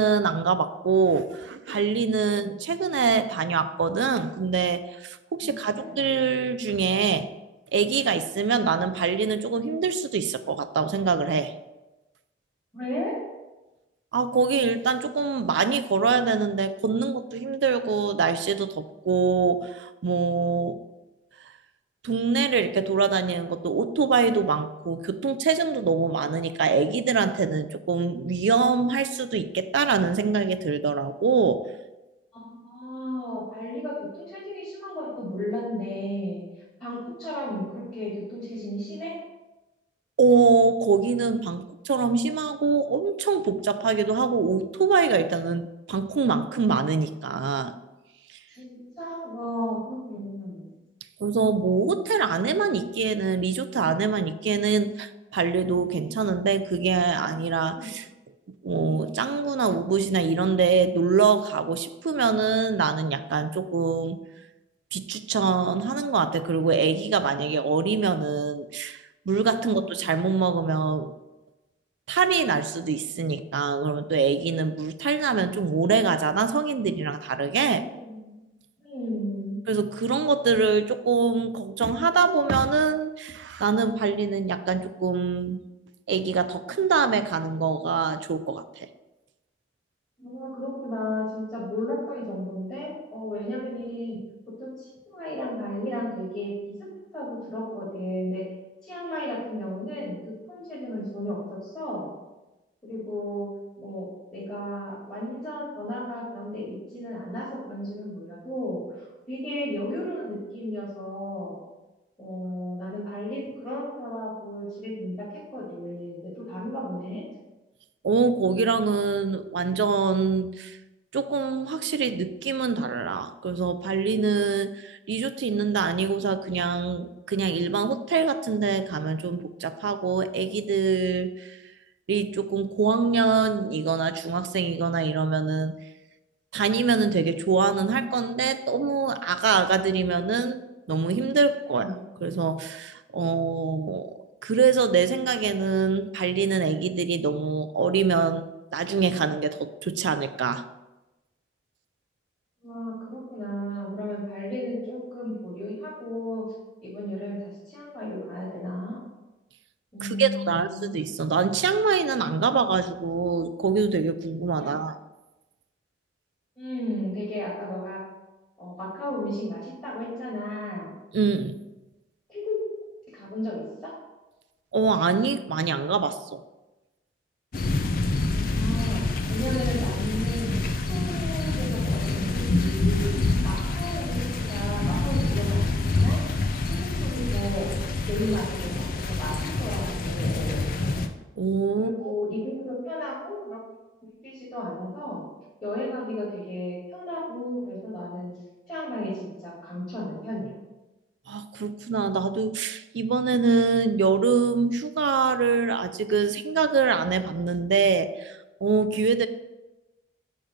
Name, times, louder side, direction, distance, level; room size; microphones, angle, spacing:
voice 1, 0.0-7.3 7.7-11.5 14.1-20.8 22.0-31.6 40.2-47.7 51.2-58.0 58.6-64.2 64.9-69.0 69.3-71.1 72.1-77.8 79.7-85.6 86.1-88.6 118.0-120.8 121.1-131.3 132.1-135.8 136.5-140.6 140.9-141.9 142.2-144.1 144.4-148.4 148.7-150.7 160.0-160.7 160.9-165.0 171.1-171.6 174.7-176.4 191.4-192.1 201.3-208.3 208.6-209.3, right 5 dB, 80° right, 0.4 m, -24 dB
voice 2, 2.2-2.5 5.4-5.9 12.7-13.1 32.3-36.4 36.8-39.2 48.5-50.7 57.7-57.9 69.6-70.1 77.6-78.4 78.8-79.6 90.2-94.2 94.6-96.9 97.1-98.5 98.8-102.1 102.8-103.5 103.8-111.5 112.2-117.2 141.8-141.9 152.6-156.5 156.8-159.0 159.9-160.9 164.6-164.8 166.6-168.0 168.6-170.9 172.3-172.6 173.1-173.9 178.3-180.6 180.8-183.1 183.4-185.7 185.9-186.2 186.7-187.7 188.0-190.6 191.8-193.6 194.2-195.2 195.6-198.4 198.7-200.5, left 1 dB, 20° left, 2.4 m, -33 dB
sound 1, 177.5-191.1, left 2 dB, 50° left, 0.5 m, -26 dB
8.8 x 3.2 x 5.1 m
head